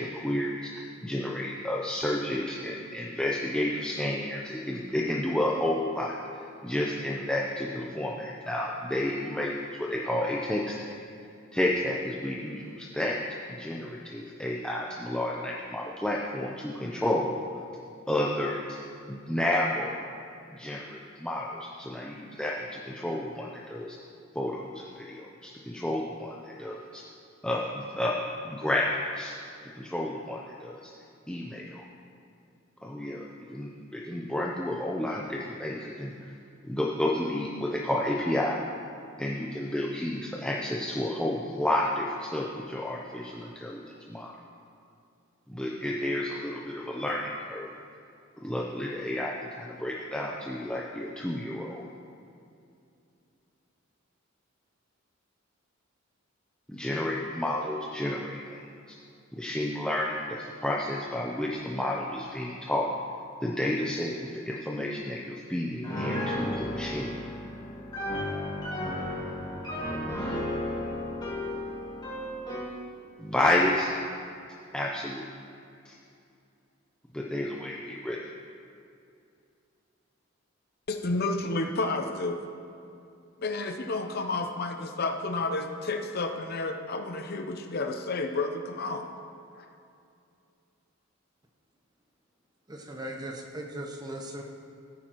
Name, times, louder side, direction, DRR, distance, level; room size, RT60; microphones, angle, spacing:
voice 1, 0.0-10.9 11.5-13.2 13.5-17.4 18.1-18.8 19.1-19.9 20.5-24.0 24.3-27.0 27.4-28.9 29.1-29.4 29.7-30.9 31.3-31.8 32.8-36.3 36.6-38.6 39.2-44.3 45.5-47.7 48.4-51.8 56.7-58.6 58.9-59.0 59.4-62.8 63.4-67.1 73.2-73.9 74.7-75.2 75.8-75.9 77.1-78.3, left 1 dB, 5° left, -3 dB, 0.6 m, -31 dB
Piano, 65.8-72.8, left 1 dB, 20° left, 2.1 m, -33 dB
voice 2, 80.9-82.4 83.4-89.1 89.5-89.7, left 3 dB, 50° left, 5 dB, 0.6 m, -31 dB
voice 3, 92.7-94.4, right 1 dB, 20° right, 2 dB, 0.9 m, -38 dB
15.5 x 9.2 x 3.0 m, 2.6 s
head